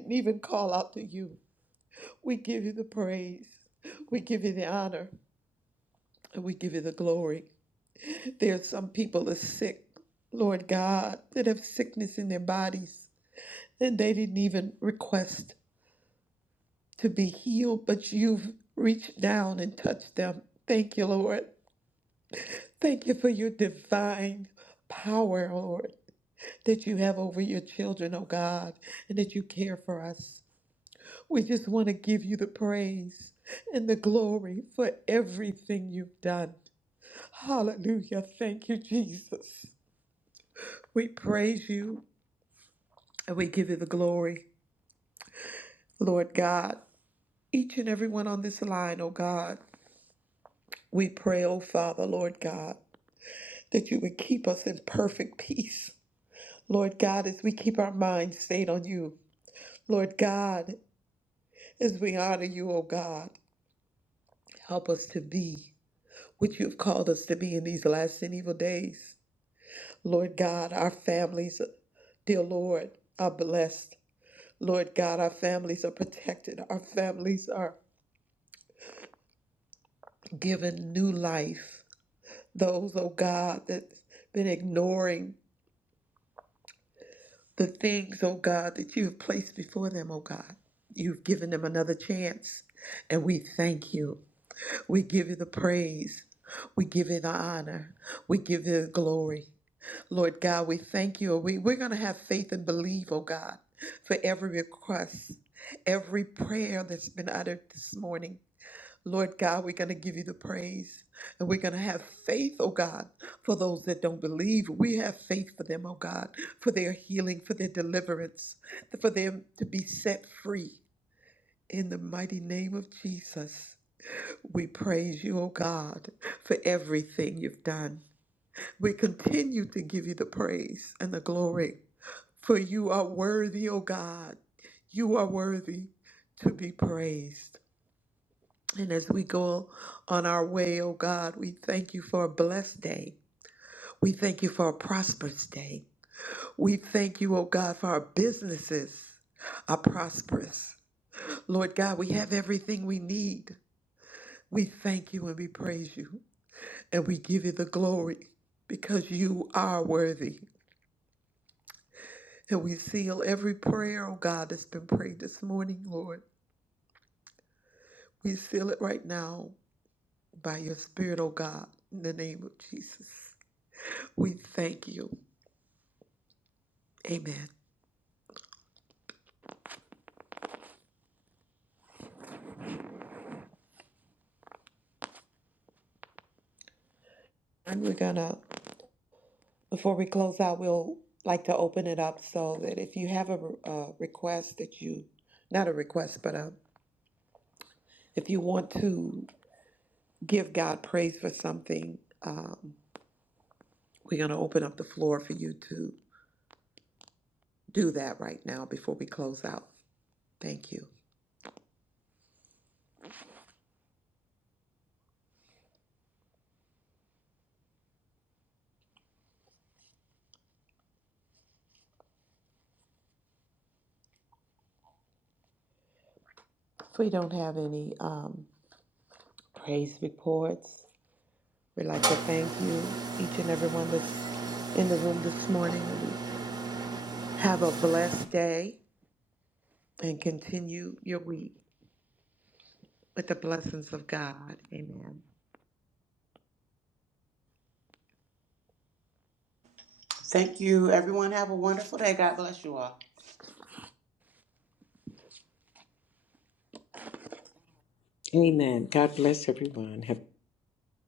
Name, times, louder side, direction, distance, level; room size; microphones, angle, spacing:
voice 1, 0.0-1.4 1.9-3.4 3.8-5.1 6.3-7.4 8.0-9.7 10.3-13.0 13.4-15.5 17.0-20.4 20.7-21.4 22.3-25.9 26.4-30.4 31.0-36.5 37.0-39.7 40.6-42.0 43.3-44.4 45.3-45.7 46.0-46.8 47.5-49.6 50.9-52.8 53.2-55.9 56.3-59.1 59.5-60.8 61.6-63.3 64.6-65.7 66.1-69.1 69.6-71.7 72.3-72.9 73.2-73.9 74.3-77.7 78.8-79.1 80.3-81.8 82.2-83.8 84.1-85.3 87.0-87.3 87.6-90.5 91.0-94.2 94.5-99.5 99.8-120.8 121.7-123.7 124.0-128.0 128.5-131.7 132.0-134.4 134.6-137.5 138.7-143.1 143.6-145.8 146.1-150.7 151.1-153.6 154.0-156.2 156.5-158.2 158.7-160.4 161.9-166.2 167.9-169.5 170.4-171.7 171.9-173.3 173.7-175.1 177.0-177.5 179.6-179.8 180.5-180.7 181.9-183.5 187.7-188.6 189.7-191.0 191.2-195.0 195.5-196.5 198.2-199.3 200.2-202.0 202.2-202.7 204.1-205.9 207.7-209.6 210.4-210.9 213.0-213.4 226.8-228.4 229.5-230.8 231.8-234.2 234.7-236.1 237.4-238.7 240.0-241.5 243.2-245.2 253.4-253.9 255.3-255.4 256.9-257.4, right 3 dB, 15° right, 0.3 m, -31 dB
sound 1, 231.9-238.3, right 4 dB, 35° right, 0.7 m, -35 dB
voice 2, 250.1-252.9 253.2-253.4, right 7 dB, 70° right, 0.7 m, -27 dB
voice 3, 258.3-260.2, left 9 dB, 50° left, 0.4 m, -26 dB
8.0 x 3.6 x 4.7 m
supercardioid pair, 65°, 13 cm